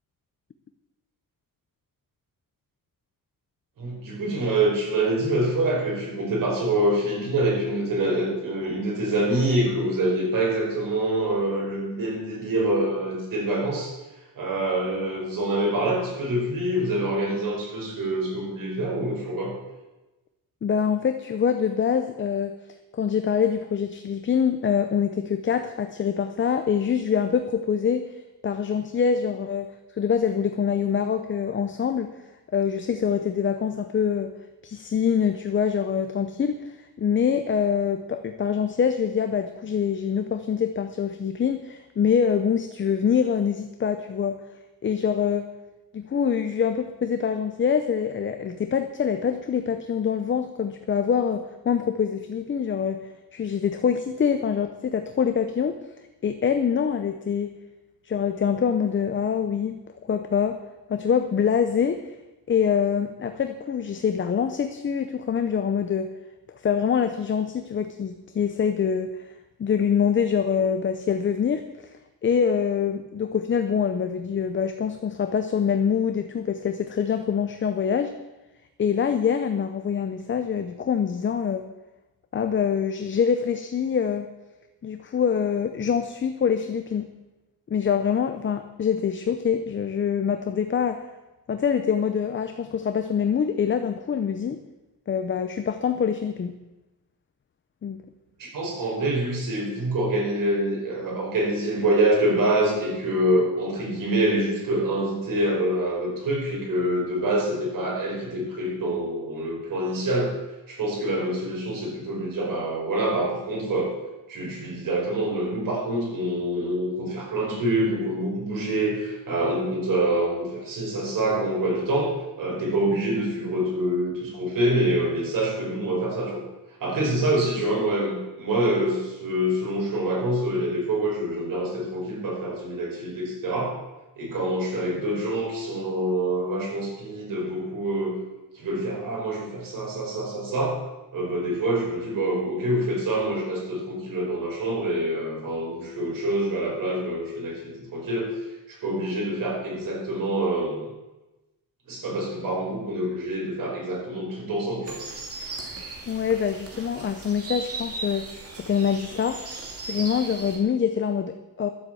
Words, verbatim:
Donc, du coup, tu me, tu m'avais dit l'autre fois là que tu comptais partir aux Philippines avec une de tes, na- euh, une de tes amies et que vous n'aviez pas exactement euh, le même délire euh, d'idée de vacances. Euh, vous en avez parlé un petit peu depuis? Vous avez organisé un petit peu ce que, ce que vous vouliez faire ou toujours pas? Bah, en fait, tu vois, de base, euh, quand j'ai parlé du projet de Philippines, euh, on n'était que quatre attirés par ça. Et juste, je lui ai un peu proposé par gentillesse, genre, euh, parce que de base, elle voulait qu'on aille au Maroc euh, ensemble. Euh, je sais que ça aurait été des vacances un peu euh, piscine, tu vois, genre euh, tranquille. Mais euh, par, par gentillesse, je lui ai dit, ah bah, du coup, j'ai, j'ai une opportunité de partir aux Philippines. Mais euh, bon, si tu veux venir, euh, n'hésite pas, tu vois. Et genre. euh, du coup, euh, je lui ai un peu proposé par gentillesse. Elle, elle, elle était pas, tu sais, elle avait pas du tout les papillons dans le ventre comme tu peux avoir. euh, Moi, on me propose des Philippines. Genre, euh, je suis- j'étais trop excitée. Enfin, genre, tu sais, t'as trop les papillons. Et elle, non, elle était, genre, elle était un peu en mode euh, ah oui, pourquoi pas. Enfin, tu vois, blasée. Et euh, après, du coup, j'ai essayé de la relancer dessus et tout, quand même, genre en mode euh, pour faire vraiment la fille gentille, tu vois, qui, qui essaye de, de lui demander, genre, euh, bah, si elle veut venir. Et euh, donc au final, bon, elle m'avait dit, euh, bah, je pense qu'on sera pas sur le même mood et tout, parce qu'elle sait très bien comment je suis en voyage. Et là, hier, elle m'a renvoyé un message, euh, du coup, en me disant, euh, ah bah, euh, j'ai j'ai réfléchi, euh, du coup, euh, j'en suis pour les Philippines. Mais genre vraiment, enfin, j'étais choquée, je, je m'attendais pas. à- Enfin, tu sais, elle était en mode, euh, ah, je pense qu'on sera pas sur le même mood. Et là, d'un coup, elle me dit, euh, bah, je suis partante pour les Philippines. Je pense qu'en vrai, vu que c'est vous qui organisez, euh, organisiez le voyage de base et que, entre guillemets, elle est juste invitée à, vo- à votre truc et que de base, c'était pas elle qui était prévue dans le plan initial, je pense que la bonne solution, c'est plutôt de lui dire, bah voilà, bah par contre, tu, tu lui dis directement, nous par contre, on, on compte faire plein de trucs, on compte beaucoup bouger, euh, on compte, euh, on compte faire ci, ça, ça, quand on voit du temps. Euh, t'es pas obligé de suivre tout, tout ce qu'on fait, mais, euh, mais sache que nous, on va faire ça, tu vois. Après, c'est ça aussi, tu vois, moi, moi, euh, ce- selon où je suis en vacances, euh, il y a des fois, ouais, je- j'aime bien rester tranquille, pas faire dix mille activités, et cetera. Et quand je suis avec d'autres gens qui sont euh, vachement speed, beaucoup, euh, qui veulent faire, ah, moi, je veux faire ça, ça, ça, ça, ça, euh, bah, des fois, je me dis, bah, ok, vous faites ça, moi, je reste tranquille dans ma chambre, et euh, enfin, ou je fais autre chose, je vais à la plage, je, je fais une activité tranquille. Je suis pas obligé de faire exactement, euh, c'est pas parce qu'on part en couple qu'on est obligé de faire exactement tout ensemble, tu vois. Ouais, bah justement, à son message, je pense, euh, quand elle m'a dit ça, vraiment, genre, limite, j'étais là en mode, oh.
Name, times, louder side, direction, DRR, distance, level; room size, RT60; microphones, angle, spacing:
voice 1, 3.8-13.9 14.4-19.5 98.4-110.3 110.7-113.9 114.3-122.1 122.4-126.4 126.8-133.8 134.2-138.2 138.5-140.8 141.1-148.3 148.7-150.9 151.9-155.0, right 1 dB, 70° right, -3 dB, 5.5 m, -26 dB
voice 2, 20.6-22.6 22.9-28.2 28.4-32.2 32.5-34.3 34.6-44.4 44.8-45.5 45.9-53.0 53.3-55.8 56.2-57.5 58.0-59.8 60.1-60.6 60.9-62.1 62.5-66.1 66.6-69.1 69.6-71.9 72.2-78.2 78.8-81.7 82.3-84.3 84.8-87.1 87.7-91.1 91.5-94.6 95.1-96.5 97.8-98.0 156.1-158.3 158.6-159.4 159.9-161.7, left 7 dB, 35° left, 8 dB, 0.6 m, -25 dB
sound 1, 154.8-160.6, right 3 dB, 40° right, 2.6 m, -37 dB
11.5 x 8.0 x 7.7 m, 1.1 s
wide cardioid pair, 155°, 34 cm